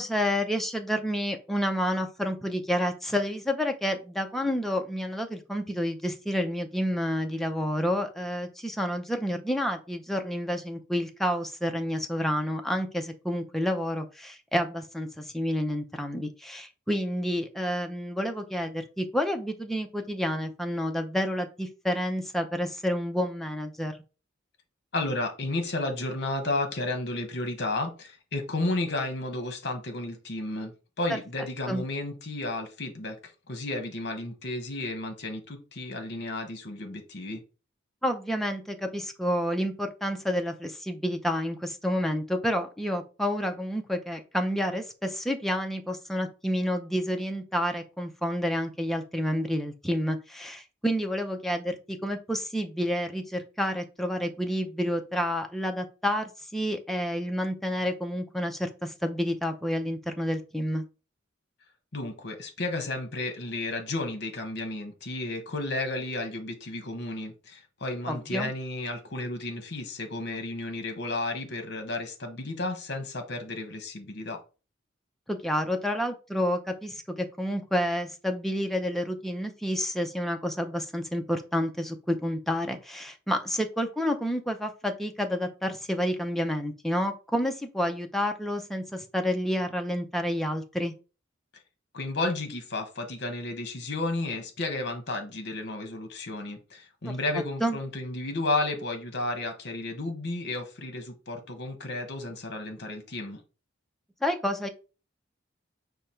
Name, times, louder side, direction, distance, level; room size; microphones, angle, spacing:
voice 1, 0.0-23.9 31.7-31.8 38.0-60.8 68.1-68.5 75.3-90.9 97.0-97.1 97.6-97.8 104.2-104.7, equal, ahead, 0.5 m, -29 dB
voice 2, 24.9-37.4 61.9-74.4 91.9-103.4, left 2 dB, 60° left, 1.0 m, -32 dB
5.0 x 2.3 x 4.3 m
head